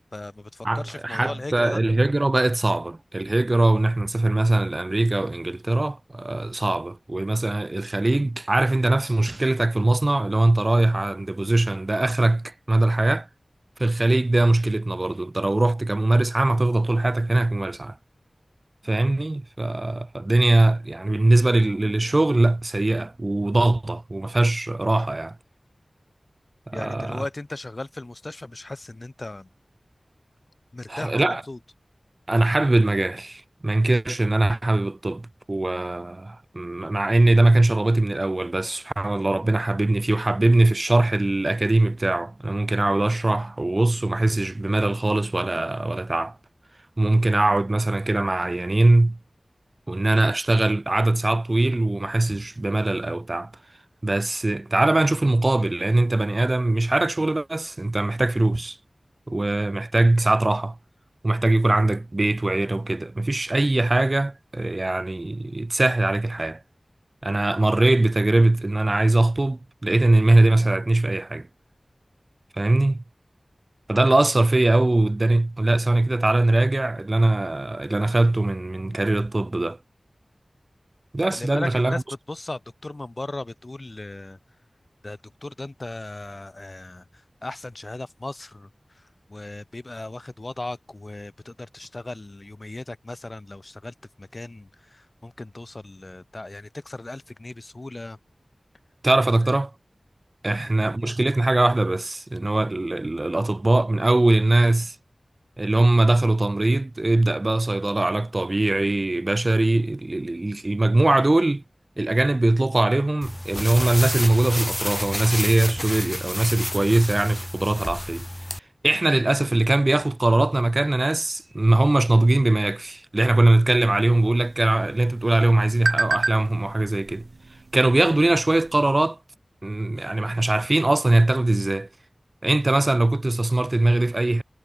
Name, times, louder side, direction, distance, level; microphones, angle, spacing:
voice 1, 0.1-1.8 26.7-29.5 30.7-31.6 81.3-82.0 82.3-84.4 85.0-98.2 99.4-99.5 100.5-100.7, left 2 dB, 40° left, 1.9 m, -37 dB
voice 2, 0.6-13.3 13.8-18.0 18.8-25.4 26.7-27.2 30.9-31.4 32.3-46.4 47.0-49.2 49.9-53.5 54.0-58.8 59.3-60.8 61.2-66.6 67.2-71.5 72.5-73.0 73.9-79.8 81.1-82.0 99.0-99.7 100.4-105.0 105.6-111.6 112.0-118.3 118.8-127.3 127.7-129.2 129.6-131.9 132.4-134.4, right 2 dB, 40° right, 0.5 m, -21 dB
sound 1, 113.2-118.6, left 1 dB, 10° left, 0.5 m, -30 dB
sound 2, 123.8-128.9, right 3 dB, 70° right, 1.1 m, -31 dB
wide cardioid pair, 70°, 0 cm